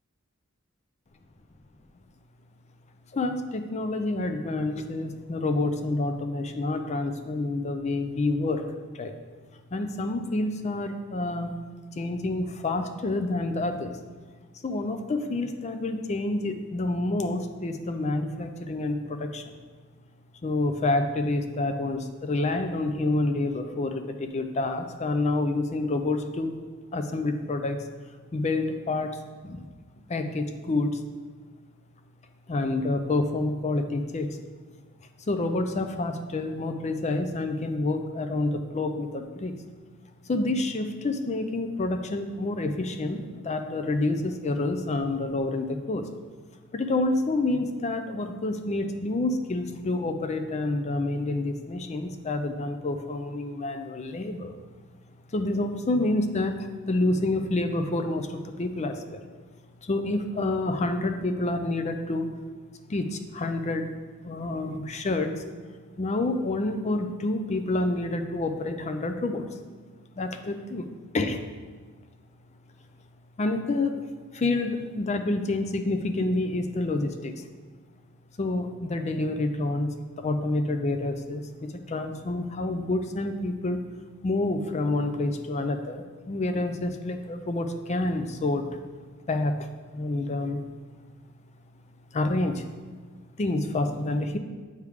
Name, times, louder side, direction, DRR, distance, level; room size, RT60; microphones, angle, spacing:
voice 1, 3.1-8.6 8.9-9.1 9.7-11.5 12.0-14.0 14.6-19.6 20.4-26.5 26.9-27.8 28.3-29.7 30.1-31.0 32.5-34.4 35.3-39.6 40.3-46.1 46.7-54.5 55.3-59.3 59.8-62.3 62.9-63.9 64.2-65.3 66.0-69.4 70.1-70.9 71.1-71.4 73.4-74.0 74.3-77.4 78.4-83.8 84.2-88.6 89.3-90.6 92.1-92.7 93.4-94.4, left 2 dB, 30° left, 7 dB, 0.4 m, -28 dB
8.0 x 3.4 x 4.9 m, 1.5 s
head